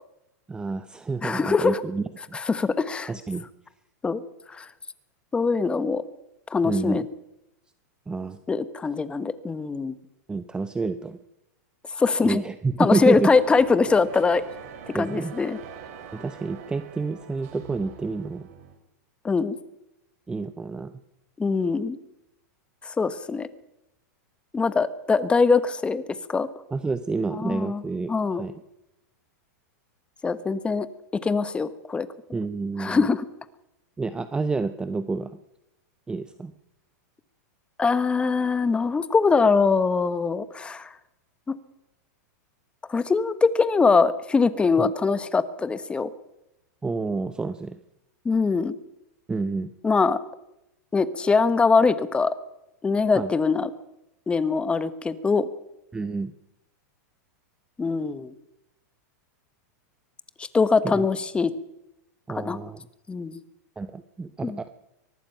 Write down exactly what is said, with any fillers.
ああ、そういうのもよく見ますね。確かに。そう。そういうのも楽しめうん。ああ、る感じなんで。うん。うん、楽しめるとそうですいいね。楽しめるタイ、ね。タイプの人だったらって感じですね。確かに一回行ってみ、そういうところに行ってみるのもうん。いいのかもな。うん。そうですね。まだ、だ、大学生ですか？あ、そうです。今、大学ああ、で、はああ。い。じゃあ全然いけますよ、これから。うん。ね、あ、アジアだったらどこがいいですか？あー、どこだろう。ま個人的にはフィリピンは楽しかったですよ。おおー、そうなんですね。うん。うんまあ、ね、治安が悪いとか、ネうん。ガはい。ティブな面もあるけど、うんうん。人がうん。楽しいかな。あうん。あ、なんだ、あ、うん。あ、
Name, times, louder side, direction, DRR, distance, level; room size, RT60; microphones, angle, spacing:
voice 1, 0.5-2.4 3.1-3.5 6.6-7.0 8.1-8.4 10.3-11.2 12.2-13.3 14.9-15.3 16.1-18.5 20.3-20.9 26.7-28.1 28.4-28.5 32.3-33.1 34.0-35.4 36.1-36.5 44.8-44.9 46.8-47.8 49.3-49.7 53.2-53.3 55.9-56.3 60.8-61.0 62.3-62.9 63.8-64.7, right 3 dB, 10° right, 11 dB, 0.7 m, -29 dB
voice 2, 1.2-1.8 2.3-3.1 4.0-4.2 4.5-4.7 5.3-6.0 6.5-7.0 8.5-10.0 12.0-12.4 12.8-14.4 15.0-15.6 19.2-19.6 21.4-22.0 22.9-23.5 24.5-26.0 26.3-26.5 27.3-27.8 28.1-28.4 30.2-30.9 31.2-32.1 32.8-33.3 37.8-40.9 42.9-46.1 48.2-48.7 49.8-50.2 50.9-52.4 52.8-53.7 54.3-55.5 57.8-58.3 60.5-61.5 62.3-62.6 63.1-63.4 64.4-64.6, left 4 dB, 10° left, 14 dB, 1.1 m, -22 dB
sound 1, 13.3-18.7, right 8 dB, 60° right, 4.9 m, -44 dB
23.5 x 19.5 x 5.7 m, 0.88 s
supercardioid pair, 140°, 9 cm